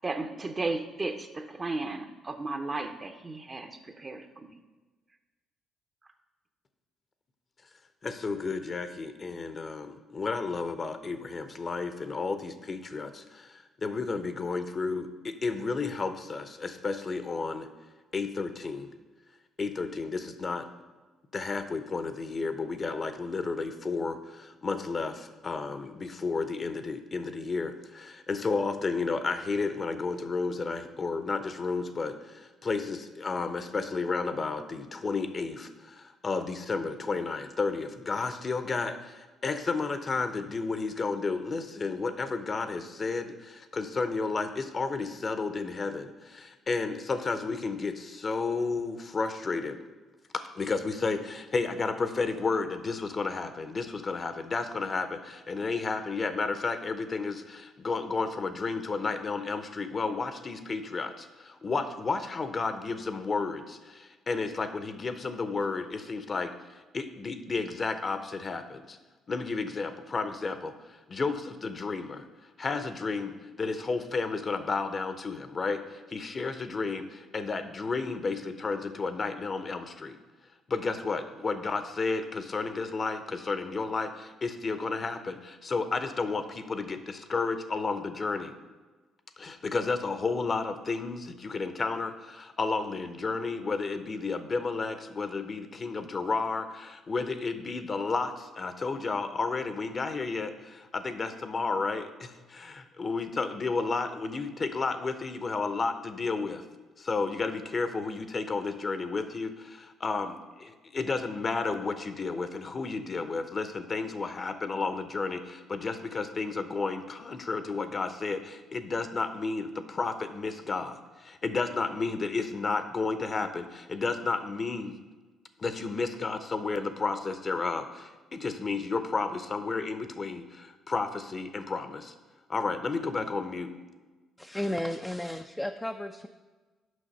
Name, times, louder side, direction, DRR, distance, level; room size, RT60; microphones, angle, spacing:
voice 1, 0.0-4.5, right 3 dB, 30° right, 7 dB, 0.8 m, -34 dB
voice 2, 8.0-17.7 18.1-18.9 19.6-20.7 21.3-49.8 50.3-69.0 69.3-72.2 72.6-80.2 80.7-88.5 89.4-106.6 107.0-125.0 125.6-132.1 132.5-133.7, left 4 dB, 40° left, 10 dB, 0.7 m, -32 dB
voice 3, 134.4-136.3, left 1 dB, 10° left, 5 dB, 0.4 m, -33 dB
6.5 x 5.6 x 5.4 m, 1.3 s
supercardioid pair, 65°, 0 cm